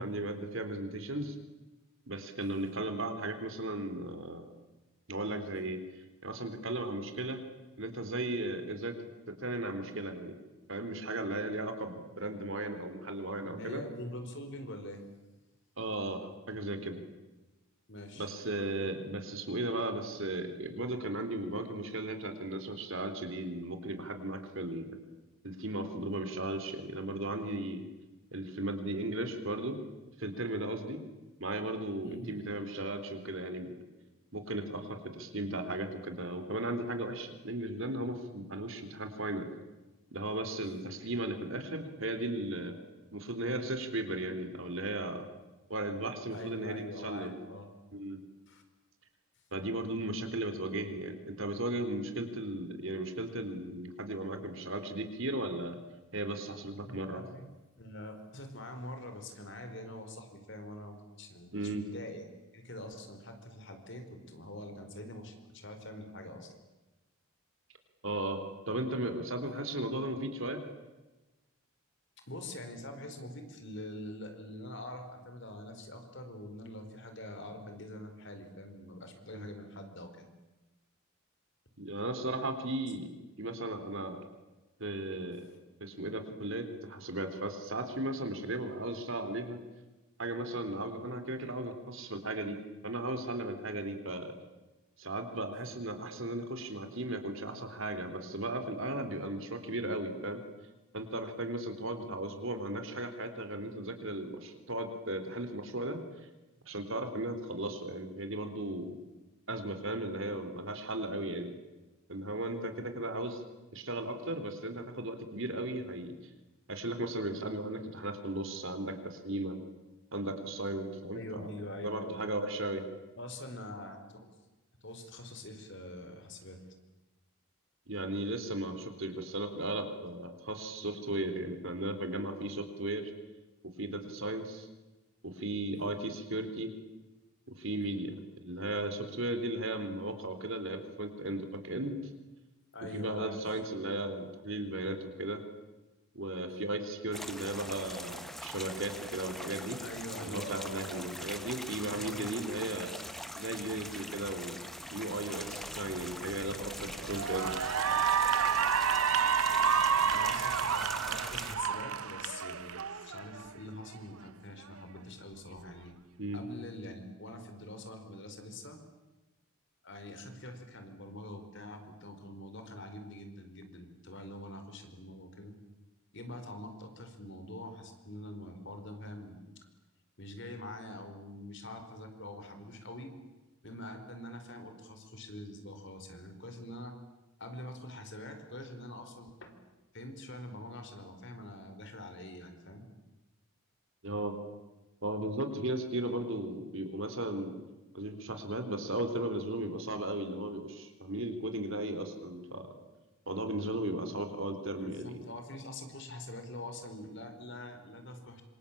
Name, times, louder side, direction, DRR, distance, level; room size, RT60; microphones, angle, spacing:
voice 1, 0.0-1.4 2.1-4.5 5.1-5.8 6.2-7.4 7.8-8.9 9.3-10.4 10.7-13.8 15.8-17.1 18.2-24.9 25.4-27.8 28.3-29.8 30.2-31.0 31.4-33.7 34.3-39.5 40.1-42.7 43.1-45.2 45.7-47.3 47.9-48.2 49.5-55.8 56.1-57.2 61.5-61.8 68.0-70.6 79.3-79.5 81.8-83.1 83.4-84.2 84.8-85.4 85.8-89.6 90.2-94.3 95.0-100.4 100.9-106.0 106.7-108.9 109.5-111.6 112.1-113.4 113.7-116.1 116.7-119.6 120.1-121.5 121.8-122.8 127.9-133.1 133.8-134.7 135.2-136.7 137.6-142.0 142.9-145.4 146.1-149.8 150.2-152.9 153.4-154.6 154.9-157.7 166.2-166.4 194.0-194.4 195.0-197.5 197.9-202.7 203.3-205.1, right 1 dB, 60° right, 8 dB, 3.8 m, -36 dB
voice 2, 13.4-15.0 17.9-18.3 32.0-32.4 46.3-47.7 48.5-48.6 56.8-57.5 57.8-62.3 62.5-66.5 72.3-80.3 85.4-85.5 121.1-122.3 123.2-124.3 124.8-126.6 142.7-143.4 149.8-151.1 151.9-152.6 160.1-165.9 166.3-168.8 169.8-175.5 176.1-179.6 180.2-183.1 183.6-186.9 187.4-189.5 189.9-192.9 204.8-208.4, left 1 dB, 55° left, 7 dB, 4.7 m, -45 dB
sound 1, 147.1-161.6, equal, ahead, 1.1 m, -43 dB
sound 2, 155.4-161.6, left 1 dB, 90° left, 7.2 m, -51 dB
Cheering / Applause, 156.3-156.5 157.0-163.5, right 7 dB, 80° right, 0.9 m, -29 dB
26.5 x 25.0 x 8.8 m, 1.1 s
head